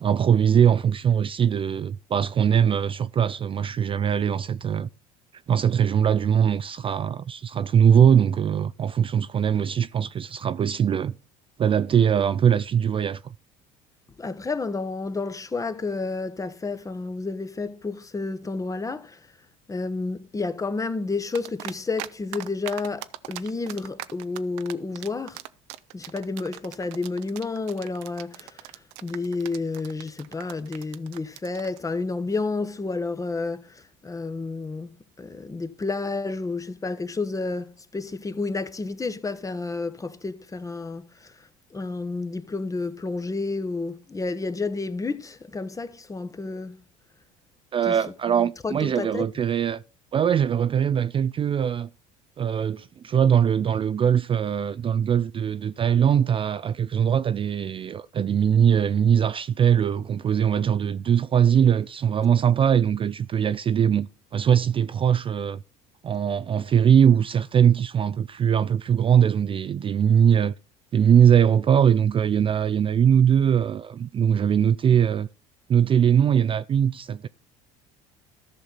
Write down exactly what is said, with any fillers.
improviser en fonction aussi de bah, ce qu'on aime euh, sur place. Moi, je suis jamais allé dans cette, euh, dans cette région-là du monde, donc ce sera, ce sera tout nouveau. Donc, euh, en fonction de ce qu'on aime aussi, je pense que ce sera possible d'adapter euh, un peu la suite du voyage, quoi. Après, ben, dans, dans le choix que tu as fait, enfin, vous avez fait pour cet endroit-là, euh, il y a quand même des choses que tu sais que tu veux déjà vivre ou, ou voir. Je sais pas, des, mo- je pense à des monuments ou alors euh, des, euh, je sais pas, des, des fêtes, enfin une ambiance ou alors euh, euh, euh, des plages ou je sais pas, quelque chose de spécifique ou une activité, je sais pas, faire euh, profiter de faire un, un diplôme de plongée ou il y a, il y a déjà des buts comme ça qui sont un peu qui, Euh, sont- alors, qui trottent moi, dans ta j'avais tête. repéré, ouais, ouais, j'avais repéré bah, quelques, euh, euh, tu tu vois, dans le, dans le golfe, euh, dans le golfe de, de Thaïlande, t'as, à quelques endroits, tu as des, t'as des mini, euh, mini archipels euh, composés, on va dire, de deux, trois îles euh, qui sont vraiment sympas et donc euh, tu peux y accéder, bon, bah, soit si tu es proche euh, en, en ferry ou certaines qui sont un peu plus, un peu plus grandes, elles ont des, des mini, euh, des mini aéroports et donc euh, il y en a, il y en a une ou deux, euh, donc j'avais noté, euh, noté les noms, il y en a une qui s'appelle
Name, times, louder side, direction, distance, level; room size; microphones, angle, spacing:
voice 1, 0.0-4.9 5.5-11.1 11.6-13.3 47.7-49.8 50.1-51.9 52.4-65.6 66.0-70.5 70.9-75.3 75.7-77.3, right 8 dB, 30° right, 0.4 m, -21 dB
voice 2, 14.2-19.2 19.7-25.4 25.9-28.7 29.0-46.8 47.8-47.9 48.4-49.2, left 3 dB, 20° left, 1.0 m, -30 dB
sound 1, 21.3-22.1 22.3-31.8, right 17 dB, 75° right, 0.6 m, -39 dB
14.0 x 5.8 x 4.0 m
hypercardioid pair, 75°, 17 cm